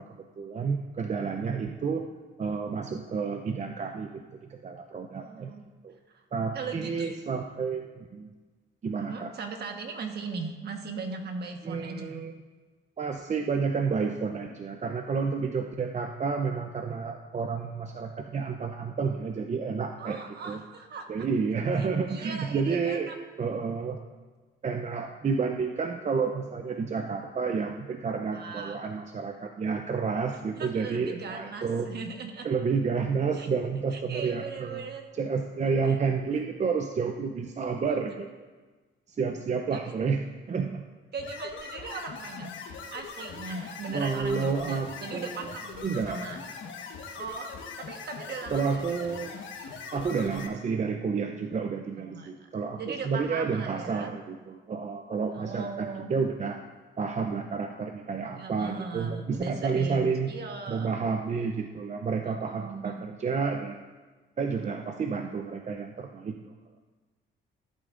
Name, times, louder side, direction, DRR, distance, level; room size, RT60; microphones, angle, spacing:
voice 1, 0.0-2.1 2.4-5.5 5.8-6.0 6.3-8.3 8.8-9.3 11.6-12.3 13.0-20.6 21.1-23.1 23.4-24.0 24.6-31.9 32.4-38.3 39.1-40.2 40.5-40.8 43.9-45.5 45.8-46.2 48.5-49.3 49.9-56.6 57.0-60.3 60.7-63.8 64.4-66.4, right 5 dB, 35° right, 4 dB, 0.6 m, -30 dB
voice 2, 5.2-5.7 6.1-6.2 6.5-7.1 9.0-12.1 20.0-21.1 21.8-23.1 28.3-28.9 30.3-32.5 33.4-33.5 33.9-35.0 37.9-38.0 39.7-39.8 41.1-42.6 42.9-46.4 47.1-47.5 47.8-49.2 52.0-52.3 52.8-54.1 55.3-56.2 58.4-61.1 62.3-63.0, right 4 dB, 55° right, 4 dB, 1.3 m, -38 dB
sound 1, 41.2-50.5, left 5 dB, 75° left, 1.2 m, -41 dB
14.5 x 8.5 x 2.5 m, 1.3 s
cardioid pair, 90°, 20 cm